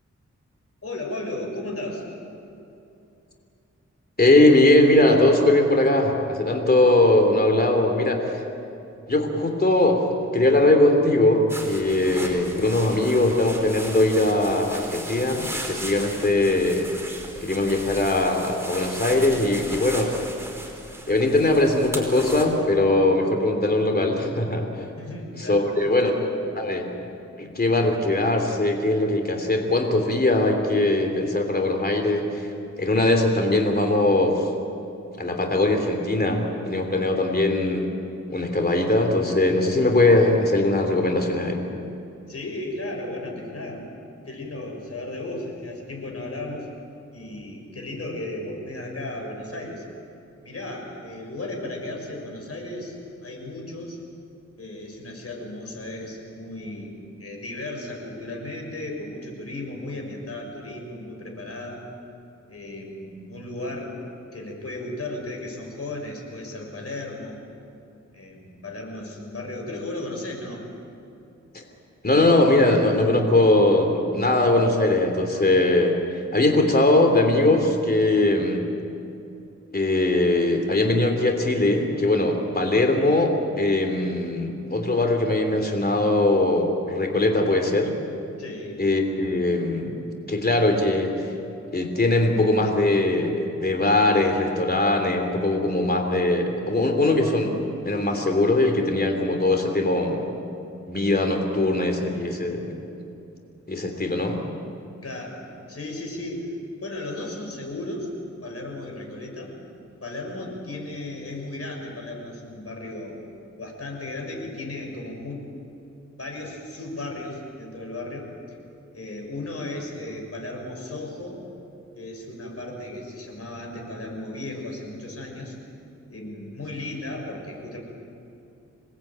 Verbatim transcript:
Hola Pablo, ¿cómo andás? Hey Miguel, mira, todo súper bien por acá. Hace tanto no hablamos. Mira, yo ju- justo quería hablar algo contigo, que con unos amigos estamos planeando ir a Argentina. Específicamente queríamos viajar a, a Buenos Aires y, y bueno, en internet aparecen muchas cosas, pero mejor preguntarle a un local Dale. sobre, bueno, dale, en qué barrios quedarse, qué es lo que hay que hacer, cuántos días hay que pensar para Buenos Aires. En una de esas también nos vamos a la Patagonia Argentina. Tenemos planeado también una escapadita, entonces no sé si me puedes hacer algunas recomendaciones ahí. Sí, claro, bueno, antes que nada, qué lindo saber de vos, este, hace tiempo que no hablábamos y qué lindo que vo- vengas acá a Buenos Aires. Mirá, eh, lugares para quedarse en Buenos Aires hay muchos, eh, es una ciudad, como vos sabés, muy eh, diversa culturalmente, con mucho turismo, muy ambientada al turismo, muy preparada. Eh, un lugar que les puede gustar a ustedes que son jóvenes puede ser Palermo. Eh, Palermo es un barrio, creo que vos lo conocés, ¿no? No, no, no, mira, no, no conozco nada de Buenos Aires, entonces había escuchado de amigos que eh, habían venido aquí a Chile, que bueno, Palermo, eh, otro barrio que me habían mencionado, Recoleta puede ser, Sí. eh, eh, que claro, que eh, tienen un poco más de, de bares, restaurantes, un poco como más de... un- Uno que son, eran más seguros y que tenían como todo ese tema, vida nocturna y ese, y ese, y ese estilo, ¿no? Claro, sí, sí, sí. Bueno, los dos son seguros, Palermo y Recoleta. Palermo tiene, es muy grande, Palermo es un barrio bastante grande y tiene como mu- varios subbarrios dentro del barrio. Eh, uno es eh, Palermo Soho, que es una parte que se llamaba antes Palermo Viejo hace muchos años, eh, muy linda porque justamente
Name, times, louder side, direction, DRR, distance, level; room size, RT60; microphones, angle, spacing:
voice 1, 0.8-2.1 24.9-26.1 42.3-43.9 44.2-46.7 47.1-49.8 50.4-52.9 53.2-54.0 54.6-56.9 57.2-61.9 62.5-64.0 64.3-67.4 68.1-70.7 88.4-88.8 105.0-106.5 106.8-108.1 108.4-109.5 110.0-113.2 113.6-115.4 116.2-118.3 118.9-121.4 122.0-125.5 126.1-127.8, left 2 dB, 55° left, 1 dB, 6.7 m, -35 dB
voice 2, 4.2-8.4 9.1-10.1 10.3-16.9 17.4-20.1 21.1-24.9 25.4-26.3 26.5-26.9 27.4-32.5 32.8-34.5 35.2-37.9 38.3-41.6 71.5-71.6 72.0-78.7 79.7-87.9 88.8-89.9 90.3-91.3 91.7-100.3 100.9-102.7 103.7-104.4, left 2 dB, 35° left, 3 dB, 3.3 m, -21 dB
sound 1, 11.5-22.4, right 1 dB, 10° right, 5.1 m, -36 dB
27.0 x 20.0 x 8.9 m, 2.7 s
wide cardioid pair, 80°, 29 cm